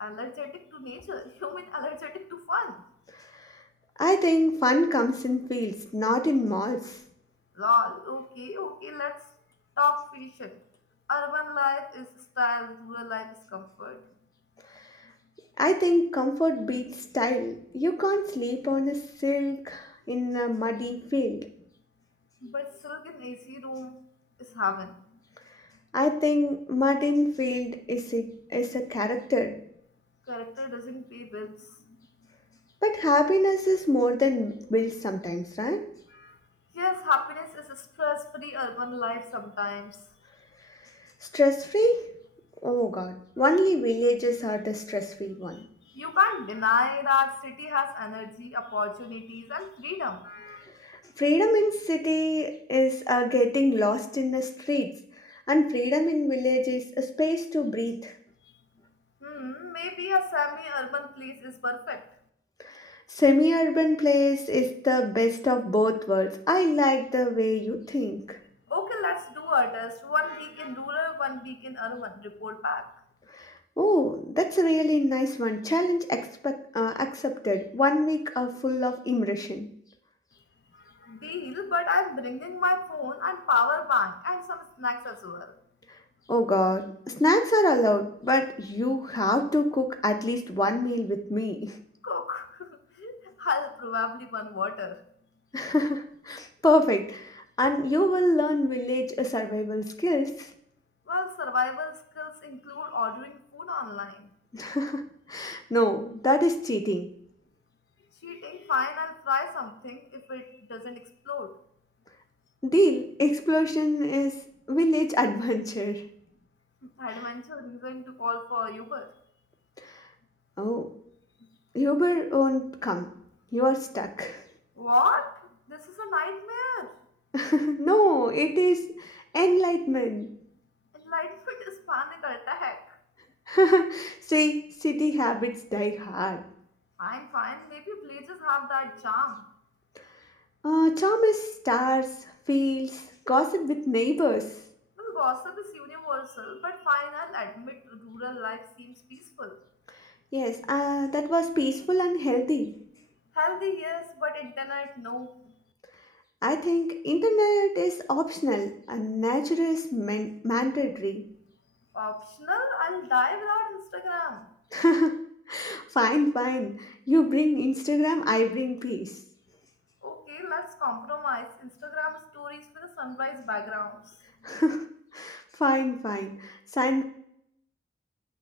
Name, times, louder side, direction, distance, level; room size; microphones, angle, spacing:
voice 1, 0.0-2.7 7.6-9.2 9.8-10.6 11.1-12.1 12.4-14.0 22.4-24.0 24.4-24.9 30.3-31.6 36.2-36.3 36.7-39.9 46.0-50.6 59.2-62.0 68.7-72.9 81.1-85.5 92.0-92.7 93.0-95.0 101.1-104.3 108.2-111.0 111.3-111.5 117.0-119.1 124.8-125.3 125.7-126.9 130.9-132.8 137.0-139.4 145.0-149.6 153.4-155.3 161.9-164.4 170.0-174.0, left 4 dB, 85° left, 0.7 m, -30 dB
voice 2, 4.0-7.0 15.6-21.4 25.9-28.3 28.5-29.5 32.8-35.8 41.3-42.1 42.6-45.6 50.9-54.9 55.5-58.1 62.6-68.4 73.3-79.7 86.3-91.8 95.5-100.5 104.5-105.0 105.3-107.1 112.6-114.4 114.7-116.0 117.1-117.2 119.8-119.9 120.6-120.9 121.7-123.1 123.5-124.4 127.3-130.3 133.5-136.4 140.6-142.1 142.5-144.5 150.3-152.7 156.4-161.2 164.7-165.2 165.5-169.1 174.4-174.8 175.1-177.0, left 1 dB, 20° left, 0.6 m, -25 dB
8.1 x 3.4 x 6.3 m
head